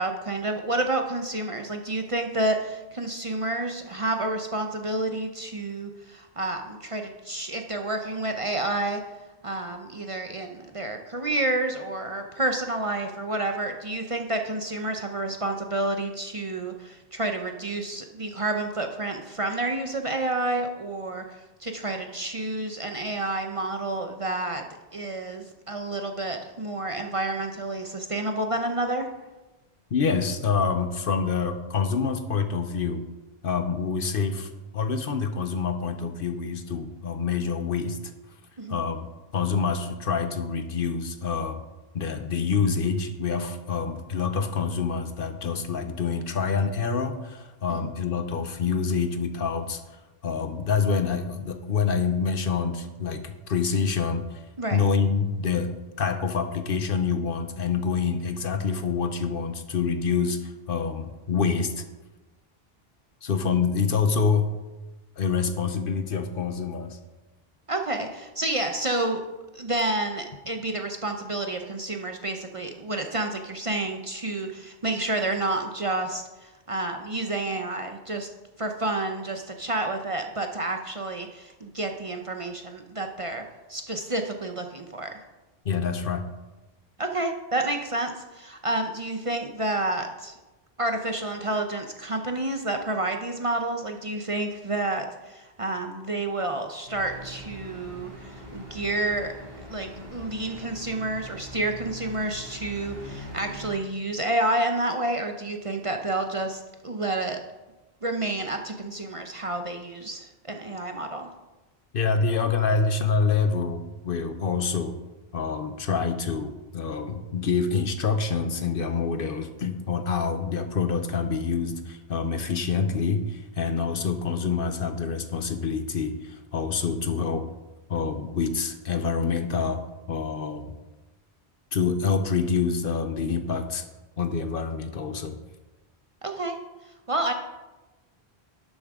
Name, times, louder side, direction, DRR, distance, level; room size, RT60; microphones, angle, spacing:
voice 1, 0.0-9.0 9.4-24.6 24.9-29.1 38.6-38.8 47.7-47.9 54.6-54.8 67.7-69.2 69.5-78.3 78.6-85.2 87.0-90.4 90.8-99.3 99.7-107.4 108.0-111.3 136.2-136.6 137.1-137.3, right 2 dB, 35° right, 5 dB, 0.7 m, -29 dB
voice 2, 29.9-33.0 33.4-38.0 38.7-39.1 39.3-41.6 41.9-49.8 50.2-54.4 54.7-55.7 56.0-61.8 63.2-64.5 65.2-67.0 85.6-86.2 111.9-115.0 115.3-127.5 127.9-129.8 130.1-130.7 131.7-133.8 134.2-135.4, left 5 dB, 60° left, 8 dB, 0.9 m, -26 dB
sound 1, 96.9-103.7, equal, 60° right, 4.2 m, -42 dB
11.5 x 8.4 x 3.6 m, 1.1 s
omnidirectional pair, 1.1 m